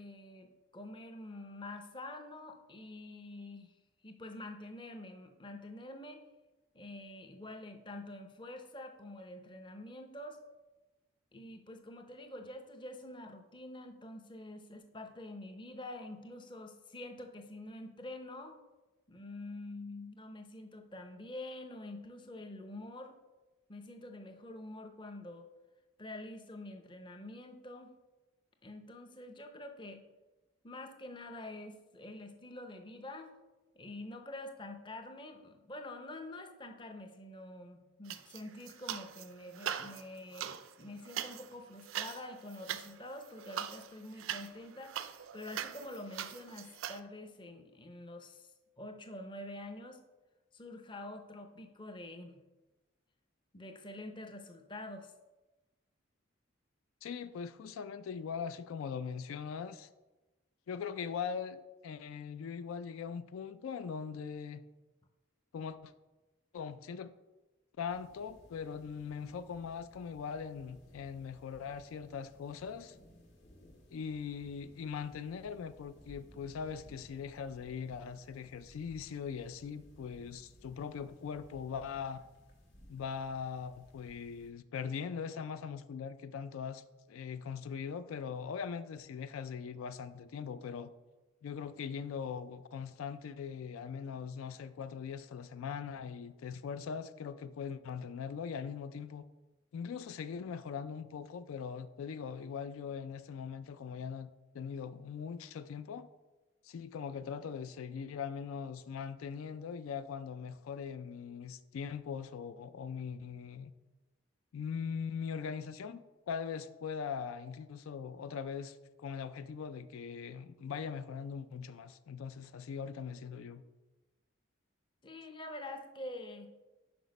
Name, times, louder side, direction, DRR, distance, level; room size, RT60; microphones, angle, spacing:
voice 1, 0.0-3.7 4.0-6.3 6.7-10.4 11.3-18.6 19.1-23.2 23.7-25.5 26.0-27.9 28.6-30.0 30.6-33.3 33.7-45.0 45.3-48.5 48.8-50.0 50.5-52.4 53.5-55.1 125.0-126.5, left 1 dB, 25° left, 6 dB, 0.5 m, -47 dB
sound 1, 38.1-39.3 39.5-47.0, right 10 dB, 75° right, 0.4 m, -42 dB
voice 2, 57.0-59.9 60.7-64.6 65.5-65.9 66.5-67.1 67.8-73.0 73.9-82.2 82.9-90.9 91.4-99.2 99.7-106.1 106.6-113.7 114.5-116.0 116.3-123.6, left 6 dB, 80° left, 12 dB, 0.3 m, -41 dB
sound 2, 67.9-84.5, equal, 60° left, 1.6 m, -60 dB
6.0 x 5.0 x 5.2 m, 1.1 s
head